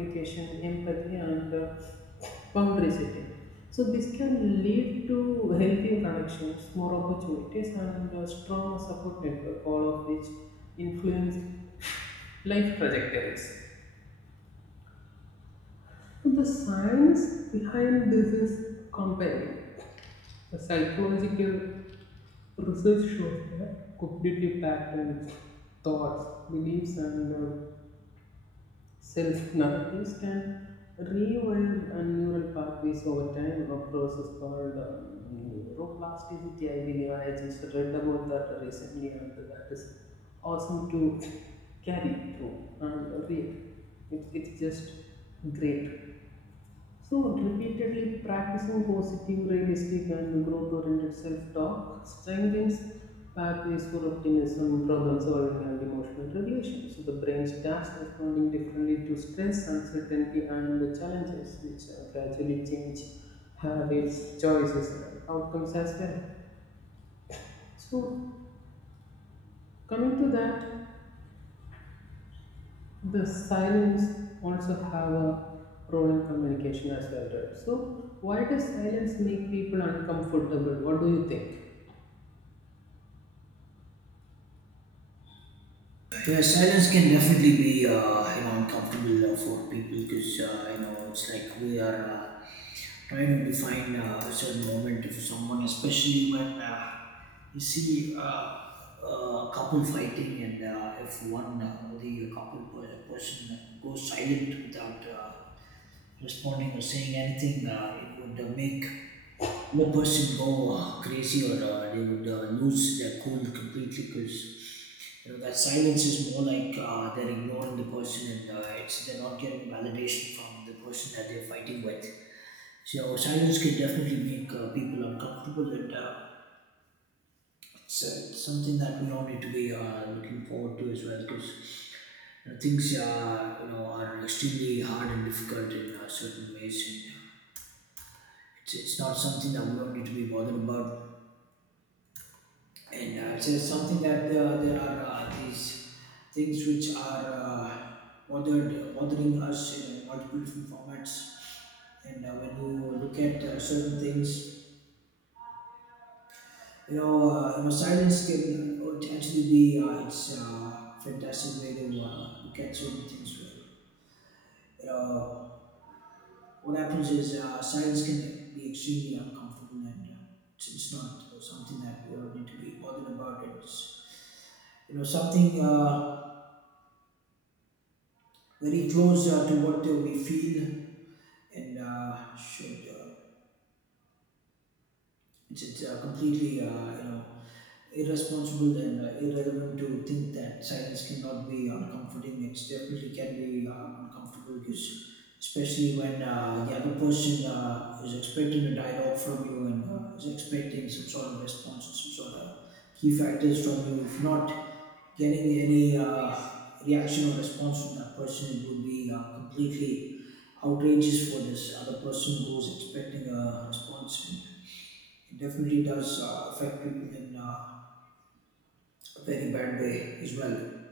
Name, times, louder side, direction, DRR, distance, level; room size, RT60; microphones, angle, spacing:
voice 1, 0.0-1.9 2.2-3.3 3.7-10.2 10.8-11.4 11.8-12.0 12.4-13.5 15.8-18.5 18.9-20.1 20.5-21.6 22.6-23.7 24.0-25.4 25.8-26.2 26.5-27.5 29.0-30.5 31.0-39.8 40.4-41.3 41.8-42.5 42.8-43.5 44.1-44.8 45.4-45.9 47.1-52.0 52.2-52.8 53.4-63.0 63.6-66.2 67.3-67.4 67.8-68.2 69.9-70.6 71.6-71.8 72.3-72.4 73.0-74.1 74.4-75.4 75.9-77.9 78.2-81.5 85.3-85.4 109.4-109.6, left 2 dB, 35° left, 0 dB, 0.3 m, -30 dB
voice 2, 86.1-97.0 97.5-98.6 99.0-105.4 106.2-109.0 109.7-126.2 127.9-137.2 138.0-141.1 142.9-147.9 148.3-154.5 155.4-163.7 164.8-165.4 165.8-170.2 170.6-176.3 178.6-180.9 181.5-183.1 185.5-195.0 195.4-204.6 205.0-206.5 206.8-215.0 215.3-217.7 219.0-220.7, right 4 dB, 70° right, 1 dB, 0.3 m, -30 dB
6.1 x 2.5 x 2.9 m, 1.3 s
head